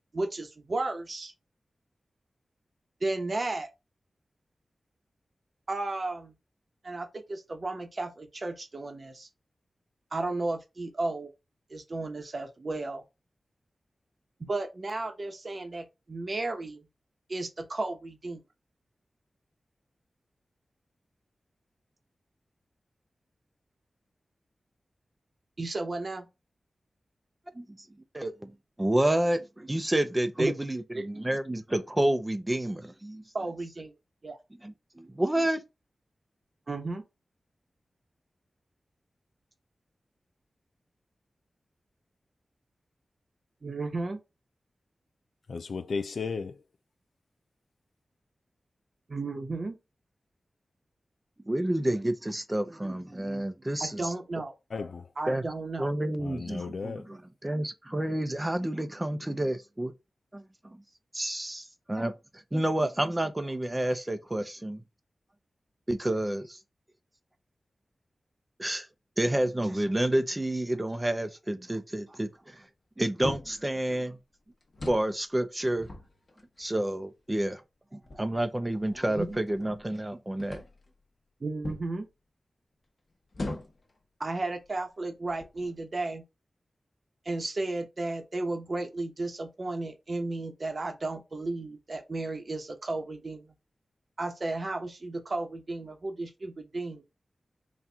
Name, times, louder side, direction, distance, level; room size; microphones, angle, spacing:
voice 1, 0.1-1.3 3.0-3.7 5.7-6.3 6.8-9.3 10.1-11.3 11.7-13.0 14.4-16.8 17.3-18.4 25.6-26.3 30.4-30.5 30.9-31.3 33.3-33.9 34.2-34.4 36.7-37.0 43.6-44.2 49.1-49.7 53.8-54.5 55.2-55.9 79.1-79.4 81.4-82.1 84.2-86.2 87.2-93.5 94.2-97.0, right 2 dB, 45° right, 0.9 m, -34 dB
voice 2, 28.1-28.5 28.8-33.2 34.6-35.6 51.5-54.1 55.3-55.4 55.8-59.9 60.3-60.4 61.1-62.1 62.5-64.8 65.9-66.6 68.6-68.9 69.2-72.6 73.0-74.2 74.9-75.9 76.6-77.6 77.9-80.6, right 1 dB, 15° right, 0.6 m, -29 dB
voice 3, 45.5-46.6 54.7-55.0 56.2-57.0, left 4 dB, 75° left, 0.4 m, -34 dB
sound 1, 73.2-73.6 74.6-75.1 75.6-76.7 77.4-77.5 78.0-80.0 80.4-80.9 81.6-81.9 83.3-83.9 84.6-84.8 85.3-85.8, left 2 dB, 45° left, 1.0 m, -40 dB
4.3 x 2.4 x 3.5 m
wide cardioid pair, 100°, 0 cm